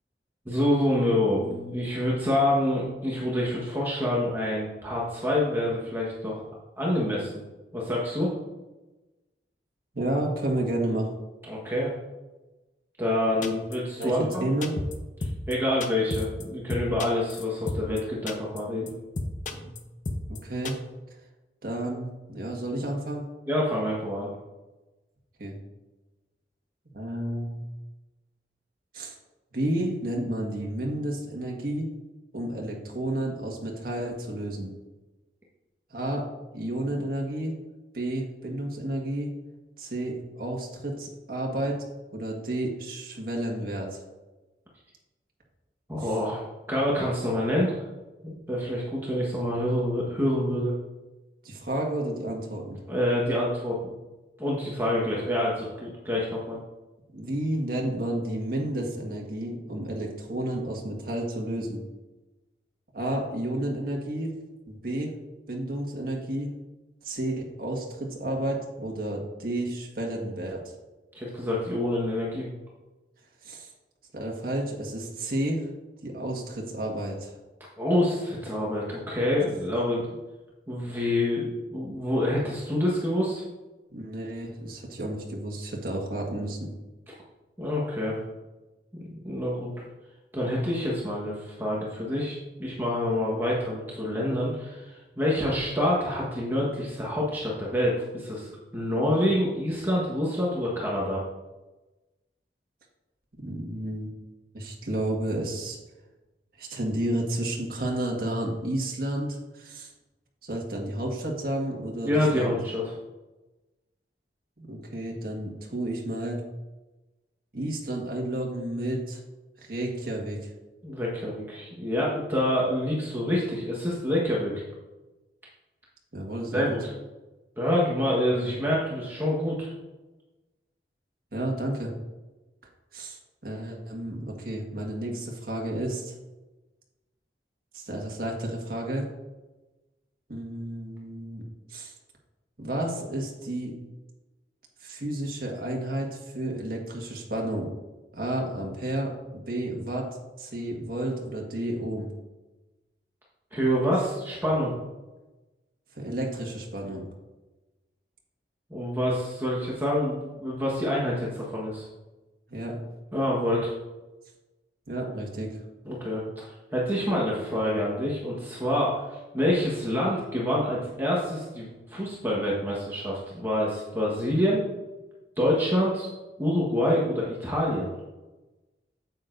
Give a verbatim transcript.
So, so, Miro. Ich würde sagen, ich oder ich würde vorschlagen, ein Part zwei wäre vielleicht noch angemessen. Was sagst du? Ja, können wir gerne machen. Okay. Dann willst du Welche anfangen? Themen? Egal welche. Wir können über alles, was es auf der Welt gibt, einfach mal reden. Okay, dann, ja, soll ich anfangen? Ja, fang einfach an. Okay. Ähm, Wie nennt man die Mindestenergie, um Elektronen aus Metall zu lösen? A. Ionenenergie, B. Bindungsenergie, C. Austrittsarbeit oder D. Schwellenwert. Oh, kann, kannst du nochmal nennen? Wäre vielleicht gut, wenn ich es nochmal hören, hören würde. Die Frage oder die Antworten? Äh, die Antworten. Und die Frage gleich. Ja, also gleich nochmal. Wie nennt man die Mindestenergie, um Elektronen aus Metall zu lösen? A. Ionenenergie, B. Bindungsenergie, C. Austrittsarbeit oder D. Schwellenwert. Ich hätte gesagt, Ionenenergie. Das ist leider falsch. Es ist C. Die Austrittsarbeit. Austrittsarbeit, okay. Aber wie, wo hättest du das gewusst? Nee, das hätte ich auch nicht gewusst. Ich hätte auch raten müssen. Okay, na gut. Dann hätte ich jetzt mal eine Frage für dich. Ich mache mal weiter mit so Ländern. Welcher Staat hat die nördlichste Hauptstadt der Welt? Ist es Norwegen, Island, Russland oder Kanada? Hm, Ich glaube, es, ich tendiere zwischen Kanada und Island. Soll ich dann die Hauptstadt sagen oder Ja, das die Land? Hauptstadt. Okay, dann tue ich mal Island einloggen mit Reykjavik. Reykjavik. Ja, da liegst du richtig. Es ist Reykjavik. Jawohl, sehr Sehr gut. gut. Ja, du mal, also ich merke, du bist schon gut. Ja, danke. Ähm, okay, meine nächste Frage ist, ist eine etwas leichtere Frage. Hm, Was ist die physische Einheit für elektrische Spannung? A. Ampere, B. Watt, C. Volt oder D. Ohm? Für was? Spannung. Für elektrische Spannung. Und was soll ich jetzt sagen, was die Einheit jetzt davon ist? Ja, Ah, Volt. ja, richtig. Okay. Hätte ich mal eine Frage an dich. Und zwar, welches Land gewann als erstes die Fußballweltmeisterschaft? War es Brasilien, Deutschland, Uruguay oder Italien?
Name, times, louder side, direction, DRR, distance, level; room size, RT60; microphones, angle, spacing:
voice 1, 0.4-6.3 6.8-7.3 7.7-8.3 11.5-11.9 13.0-14.5 15.2-18.9 23.5-24.3 45.9-47.8 48.2-50.7 52.9-53.9 54.4-56.6 71.1-72.5 77.8-80.0 80.7-83.4 87.6-88.2 89.1-89.7 90.3-101.2 112.0-112.9 120.8-124.5 126.5-126.9 127.6-129.7 153.5-154.7 158.7-161.8 163.1-163.7 165.8-174.6 175.4-176.1 176.4-177.9, left 1 dB, 15° right, -5 dB, 1.3 m, -27 dB
voice 2, 9.9-11.1 13.4-13.5 14.0-14.8 19.5-19.7 20.3-20.8 21.6-23.2 25.4-25.5 26.9-27.7 28.9-29.1 29.5-31.9 32.3-34.7 35.9-36.2 36.5-37.5 37.9-39.3 39.8-41.8 42.1-44.0 46.0-46.1 51.4-52.8 57.1-61.8 62.9-64.3 64.7-65.1 65.5-66.5 67.0-70.6 73.4-73.7 74.1-75.7 76.0-77.4 83.9-86.7 103.4-104.1 104.5-105.8 106.6-109.9 110.4-112.5 114.6-116.4 117.5-119.2 119.6-120.5 126.1-126.8 128.4-128.6 131.3-131.9 132.9-136.1 137.7-139.1 140.3-141.4 141.7-141.9 142.6-143.7 144.8-147.8 148.1-150.1 150.4-152.1 155.9-157.1 162.5-162.8 164.9-165.5, right 1 dB, 55° right, -1 dB, 1.7 m, -31 dB
sound 1, 13.4-13.8 14.0-14.1 14.3-14.4 14.6-14.9 15.2-15.5 15.8-16.4 16.7-18.0 18.3-18.6 18.9-19.0 19.2-19.8 20.0-20.4 20.6-20.7, left 2 dB, 45° left, 0.7 m, -31 dB
9.0 x 8.0 x 2.6 m, 1.1 s
head